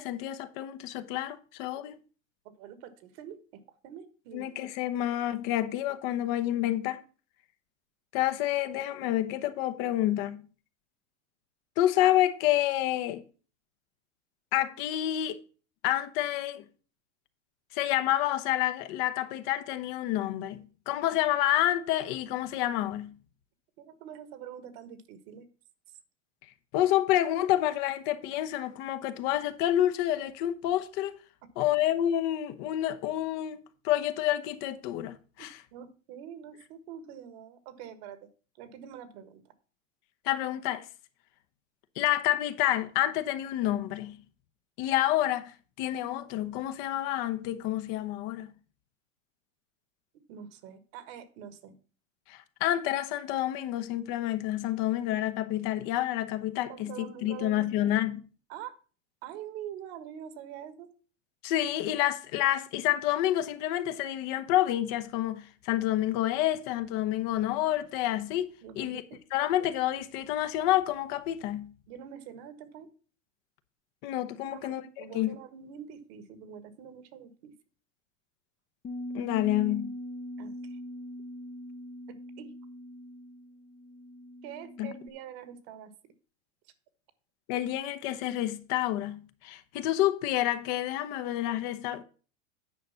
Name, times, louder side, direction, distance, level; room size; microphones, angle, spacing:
voice 1, 0.0-2.0 4.3-7.0 8.1-10.4 11.8-13.2 14.5-15.4 15.8-16.6 17.7-23.1 26.7-31.2 31.6-33.6 33.8-35.5 40.2-40.8 42.0-44.2 44.8-48.5 52.3-58.2 61.4-68.5 68.8-69.0 69.3-71.7 74.0-74.8 75.1-75.3 79.1-79.9 84.8-84.9 87.5-92.0, left 13 dB, 50° left, 1.0 m, -28 dB
voice 2, 2.4-4.5 23.8-25.5 35.4-38.3 38.5-39.5 50.3-51.8 56.7-58.0 58.5-58.7 59.2-60.9 68.6-69.2 69.6-69.7 71.9-72.9 74.4-77.5 80.4-80.8 82.1-82.5 84.4-86.1, right 9 dB, 55° right, 1.5 m, -45 dB
Bass guitar, 78.8-85.1, left 1 dB, 15° left, 0.6 m, -41 dB
9.5 x 5.2 x 5.7 m
hypercardioid pair, 125°, 38 cm